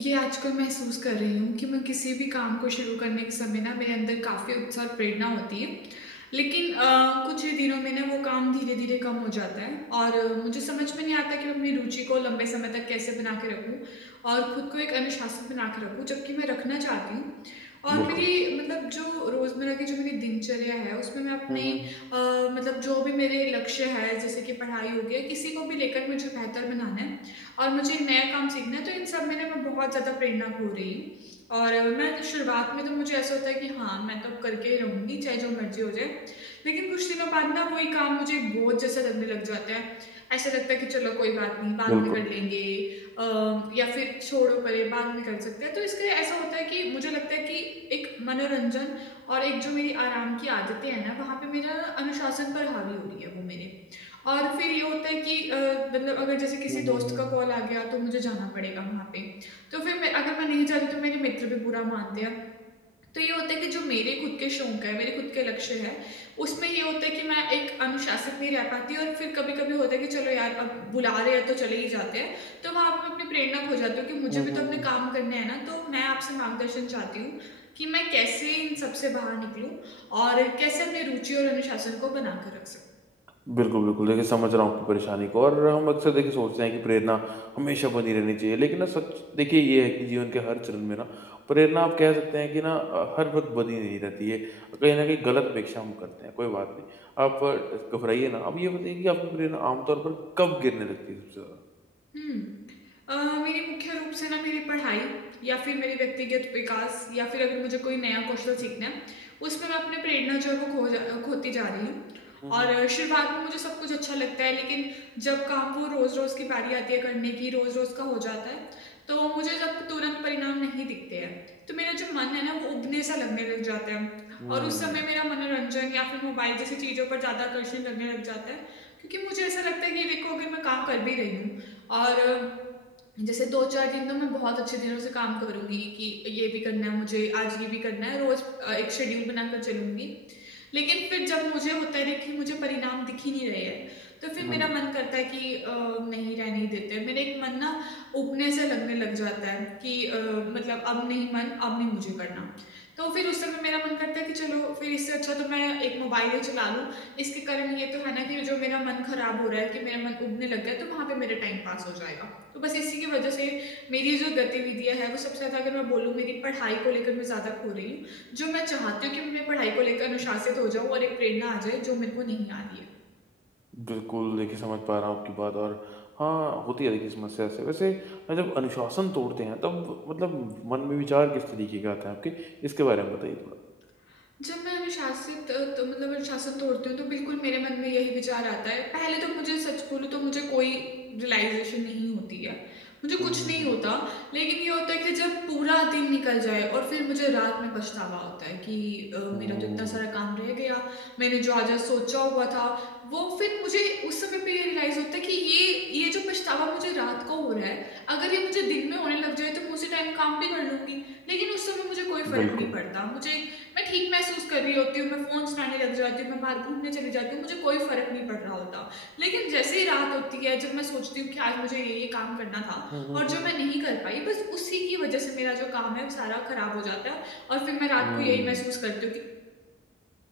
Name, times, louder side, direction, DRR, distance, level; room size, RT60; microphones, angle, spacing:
voice 1, 0.0-62.3 63.1-82.8 102.1-102.5 103.1-105.1 105.4-121.3 121.7-132.5 133.2-162.3 162.5-172.9 184.1-190.8 191.1-229.2, left 2 dB, 75° left, 1 dB, 1.5 m, -29 dB
voice 2, 21.5-21.9 41.9-42.0 56.7-57.2 74.3-74.8 83.5-89.1 89.3-96.7 96.9-101.6 112.4-112.5 124.4-124.9 144.4-144.7 173.8-183.4 193.2-193.5 199.3-200.0 212.3-212.7 222.9-223.4 228.0-228.6, right 1 dB, 15° right, 7 dB, 0.4 m, -27 dB
14.0 x 8.1 x 2.5 m, 1.4 s
head